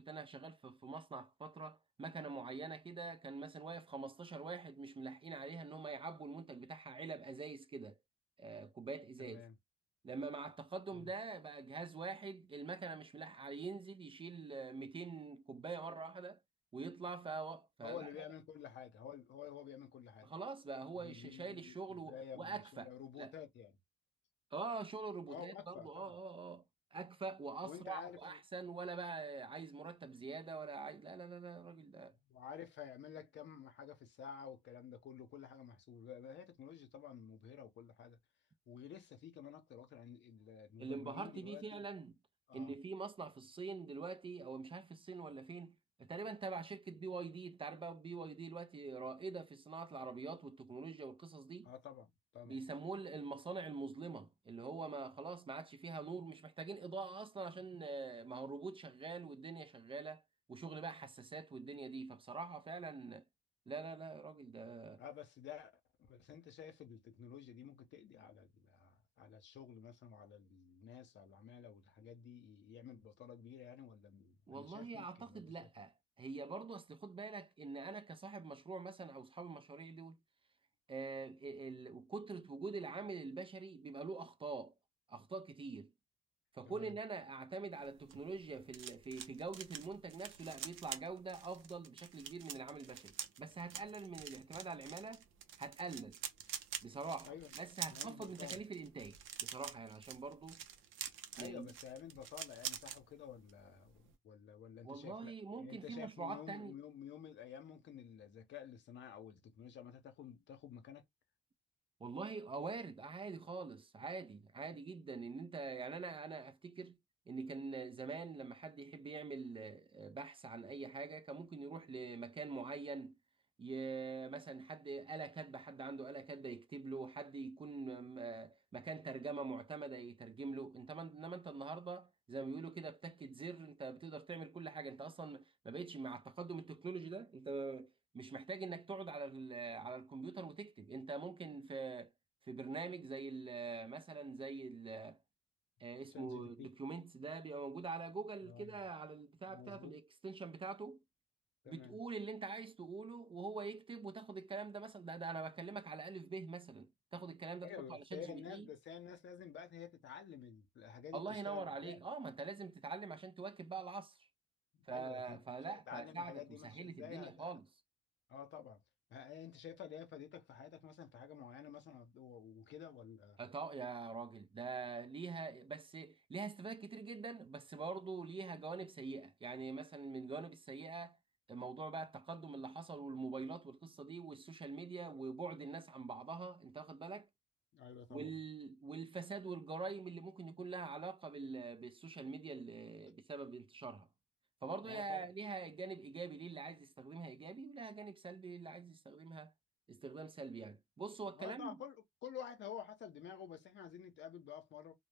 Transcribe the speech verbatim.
كنت أنا شغال في في مصنع فترة مكنة معينة كده، كان مثلًا واقف خمستاشر واحد مش ملاحقين عليها إن هم يعبّوا المنتج بتاعها علب أزايز كده، آآ كوبايات إزاز. تمام. لمّا مع التقدُّم إمم. ده بقى جهاز واحد المكنة مش ملاحقة عليه، ينزل يشيل ميتين كوباية مرّة واحدة ويطلع فو هو اللي فلأ بيعمل كل حاجة، هو ال هو هو بيعمل كل حاجة. خلاص بقى هو ش شايل بيجيب الشغل و الكوباية وأكفأ. بيشيلها، لأ روبوتات يعني. آه، شغل آه الروبوتات وأكفأ برضه آه، طبعًا. آه، آه، أكفأ وأنت وأسرع عارف ال وأحسن ولا بقى عايز مُرتّب زيادة ولا عاي لا، لا، لا، لا، الراجل ده وعارف هيعمل لك كام حاجة في الساعة والكلام ده كله، كل حاجة محسوبة. بقى هي تكنولوجيا طبعا مبهرة وكل حاجة، ولسه في كمان أكتر أكتر عن ال- اللي المبرمجين انبهرت بيه دلوقتي. فعلًا إن اه في مصنع في الصين دلوقتي أو مش عارف في الصين والّا فين، تقريبًا تبع شركة بي واي دي، أنت عارف بقى بي واي دي دلوقتي رائدة في صناعة العربيات والتكنولوجيا والقصص دي، اه طبعا طبعا. بيسموه ال المصانع المظلمة، اللي هو ما خلاص ما عادش فيها نور، مش محتاجين إضاءة أصلًا عشان آه، ما هو الروبوت شغال والدنيا شغالة، وشغل بقى حساسات والدنيا دي، فبصراحة فعلًا لا، لا، لا، الراجل ده اه بس ده بس انت شايف ان التكنولوجيا دي ممكن تقضي على ال- على الشغل مثلا وعلى الناس على العمالة والحاجات دي، يعمل بطالة كبيرة يعني ولا م- انا شايف والله ممكن اعتقد برضه شايف. لا، هي برضو اصل خد بالك ان انا كصاحب مشروع مثلا او اصحاب المشاريع دول، آه، ال- كترة وجود العامل البشري بيبقى له اخطاء اخطاء كتير، فكون ان تمام. انا اعتمد على التكنولوجيا في ال- في في جودة المنتج نفسه، لا بيطلع جودة افضل بشكل كبير من العامل البشري، بس هتقلل من الاعتماد على العمالة، هتقلل بصراحة، ايوه بس هيعمل هتخفض من بطالة. تكاليف الانتاج بصراحة يعني عشان برضو ايوه لان بس هيعمل بطالة يعني، صح كده ولا ولا ولا انت شايف والله لا؟ يعني ممكن انت في شايف ان مشروعات يوم تانية. يوم يوم من الايام ممكن الذكاء الاصطناعي او التكنولوجيا عامة تاخد تاخد مكانك؟ والله اه وارد، آه عادي خالص، عادي عادي جدا ان انت يعني انا انا افتكر ان كان زمان لما حد يحب يعمل آه، بحث عن اي حاجه كان ممكن يروح لمكان معين، ي... مثلا حد آلة كاتبه، حد عنده آلة كاتبه يكتب له، حد يكون آه، مكان ترجمه معتمده يترجم له، انت من... انما انت النهارده زي ما بيقولوا كده بتكة زر انت بتقدر تعمل كل حاجه، انت اصلا ما بقتش مع التقدم التكنولوجي ده، انت مش محتاج انك تقعد على ال... على الكمبيوتر وتكتب، انت ممكن في في برنامج زي ال- مثلا زي ال- آه، شات جي بي اسمه تي. دوكيومنتس، ده بيبقى موجود على جوجل اه كده على البتاع بتاعته مظبوط. الاكستنشن بتاعته، تمام. بتقول اللي انت عايز تقوله وهو يكتب، وتاخد الكلام ده مثلا، ده, ده انا بكلمك على الف ب مثلا، تاخد الكلام ده ايوه تحطه على بس شات جي هي بي الناس تي. بس هي الناس لازم بقى هي تتعلم الحاجات دي الله بتشتغل ينور عليك، ازاي. اه ما انت لازم تتعلم عشان تواكب بقى العصر، ف... ايوه لكن مش فلا هتتعلم الحاجات فساعدت دي ماشيه وسهلت ازاي الدنيا هت... خالص. اه طبعا. ها- انت شايفها اللي هي فادتك في حياتك مثلا في حاجه معينه مثلا و- وكده ولا؟ طب يا راجل ده ليها، بس ليها استفادات كتير جدا، بس برضه ليها جوانب سيئة، يعني مثلا من الجوانب السيئة موضوع بقى التقدم اللي حصل والموبايلات والقصة دي والسوشيال ميديا وبعد الناس عن بعضها، انت واخد بالك، ايوه طبعا. وال... والفساد والجرائم اللي ممكن يكون لها علاقة بال... بالسوشيال ميديا اللي بسبب انتشارها، فبرضه اه هي طبعا. ليها جانب إيجابي ليه اللي عايز يستخدمها إيجابي، ولها جانب سلبي للي عايز يستخدمها استخدام سلبي يعني، بص هو اه طبعا الكلام. كل كل واحد هو حسب دماغه، بس احنا عايزين نتقابل بقى في مره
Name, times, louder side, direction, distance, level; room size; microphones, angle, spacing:
voice 1, 0.0-8.0 8.4-9.4 10.0-16.4 16.7-18.2 20.2-22.9 23.2-23.3 24.5-26.6 26.9-32.1 40.8-42.1 42.5-51.7 52.5-60.2 60.5-63.2 63.7-65.0 74.5-80.2 80.9-84.7 85.1-85.9 86.5-95.2 95.6-96.2 96.8-100.6 101.4-101.7 104.8-106.7 112.0-117.0 117.3-123.2 123.6-142.1 142.4-145.2 145.8-151.0 151.7-158.7 161.1-164.3 164.8-167.6 173.4-181.2 181.5-187.3 188.1-194.1 194.6-199.5 199.9-201.8, right 4 dB, 25° right, 0.4 m, -45 dB
voice 2, 9.2-9.5 10.9-11.1 17.8-20.3 21.0-23.7 25.3-26.1 27.6-28.4 32.3-38.2 38.7-41.9 42.5-42.7 51.6-52.6 65.0-65.7 66.1-75.7 86.6-87.0 97.2-97.6 97.9-98.6 101.3-111.0 146.1-146.7 148.4-148.8 149.5-150.0 151.6-152.0 157.6-162.0 164.7-165.4 165.7-167.5 168.3-168.8 169.1-173.4 187.7-188.3 194.8-195.3 201.3-204.9, left 8 dB, 65° left, 0.7 m, -51 dB
sound 1, 87.8-103.0 103.3-103.6 103.9-104.1, right 9 dB, 80° right, 0.5 m, -47 dB
2.1 x 2.0 x 3.2 m
cardioid pair, 90°, 20 cm